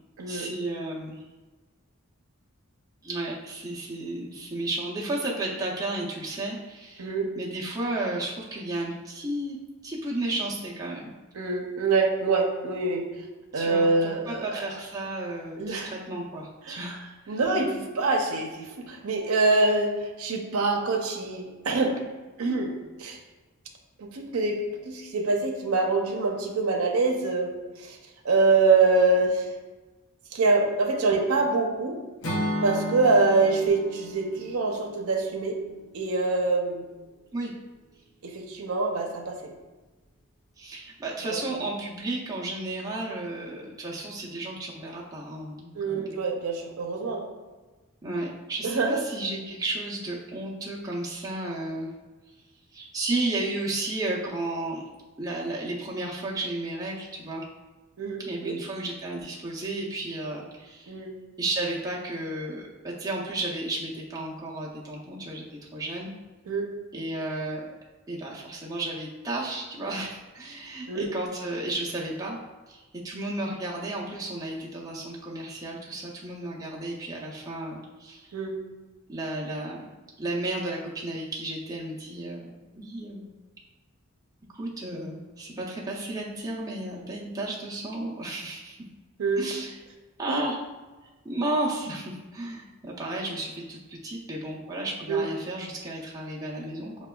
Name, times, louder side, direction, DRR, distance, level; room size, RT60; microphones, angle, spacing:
voice 1, 0.3-1.2 3.0-7.1 7.4-9.6 9.8-11.1 13.5-17.0 17.2-17.4 37.3-37.5 40.6-46.2 48.0-51.9 52.7-54.8 55.2-57.5 58.2-60.9 61.4-66.1 66.9-67.7 68.1-72.4 72.7-78.3 79.1-79.8 80.2-83.3 84.5-88.8 89.4-89.7 90.2-90.6 91.2-96.9, right 2 dB, 15° right, -5 dB, 0.4 m, -33 dB
voice 2, 11.3-13.0 13.5-14.7 15.6-15.9 16.7-17.0 17.3-19.9 20.2-22.0 22.4-22.7 23.0-23.2 24.0-24.6 24.8-28.0 28.2-29.5 30.3-32.0 32.6-35.6 35.9-36.8 38.2-39.4 41.3-41.4 45.8-47.2 48.6-49.0 58.0-58.6 60.9-61.1 66.5-66.7 70.9-71.1 78.3-78.5 89.2-89.4 90.3-90.4 95.1-95.3, right 3 dB, 80° right, 1 dB, 0.5 m, -25 dB
Acoustic guitar / Strum, 32.2-36.3, equal, 75° left, 0.7 m, -34 dB
5.7 x 2.1 x 2.2 m, 1.2 s
head